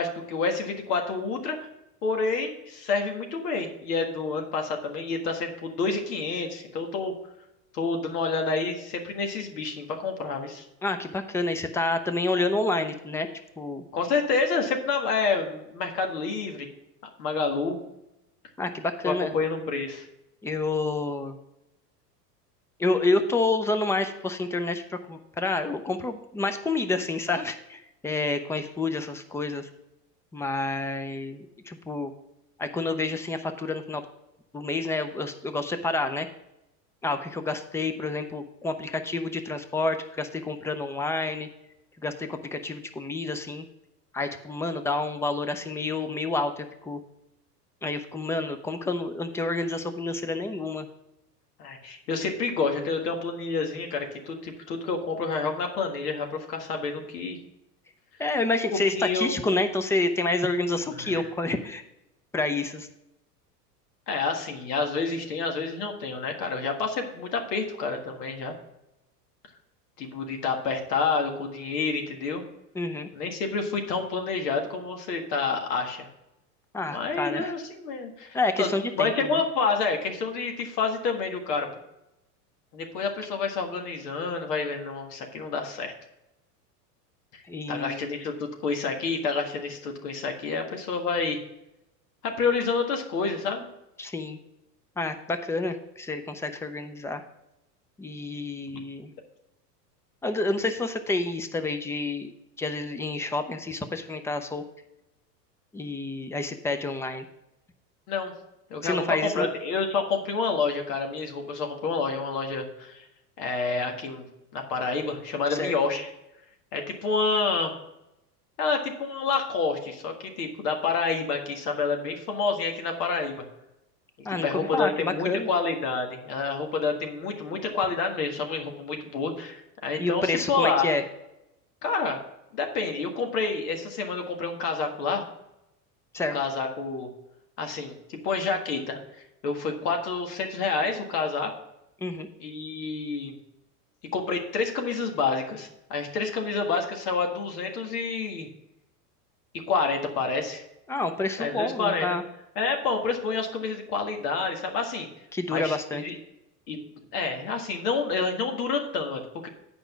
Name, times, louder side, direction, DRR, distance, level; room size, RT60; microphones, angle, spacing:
voice 1, 0.0-1.6 2.0-7.1 7.7-10.7 13.9-16.7 17.2-17.8 19.0-20.1 51.6-57.4 58.7-59.3 60.9-61.2 64.1-68.5 70.0-72.4 73.1-76.1 76.9-78.7 79.0-81.7 82.7-85.9 87.3-91.4 92.2-93.6 108.1-108.3 108.7-113.0 113.4-114.2 114.5-116.1 116.7-117.7 118.6-123.4 124.2-130.9 131.8-132.2 132.5-135.2 136.3-137.1 137.6-139.0 139.4-141.5 142.4-143.3 144.1-148.5 149.7-150.6 151.4-152.1 152.5-155.1 155.5-156.1 156.7-159.5, left 4 dB, 75° left, 4 dB, 1.7 m, -28 dB
voice 2, 10.8-13.3 13.6-13.8 18.6-19.3 20.4-21.4 22.8-29.7 30.3-32.1 32.6-34.0 34.5-36.3 37.0-41.5 42.0-43.6 44.1-47.0 47.8-50.9 58.2-61.8 62.3-62.9 72.7-73.1 76.7-77.5 78.3-79.4 87.5-88.0 94.0-94.4 95.0-97.2 98.0-99.1 100.2-102.3 102.6-104.6 105.7-107.2 108.8-109.5 115.5-115.7 124.2-125.5 130.0-131.0 136.1-136.4 142.0-142.3 150.9-152.2 155.3-156.2, left 2 dB, 5° left, 9 dB, 0.4 m, -29 dB
8.8 x 5.2 x 5.7 m, 0.89 s
hypercardioid pair, 100°, 48 cm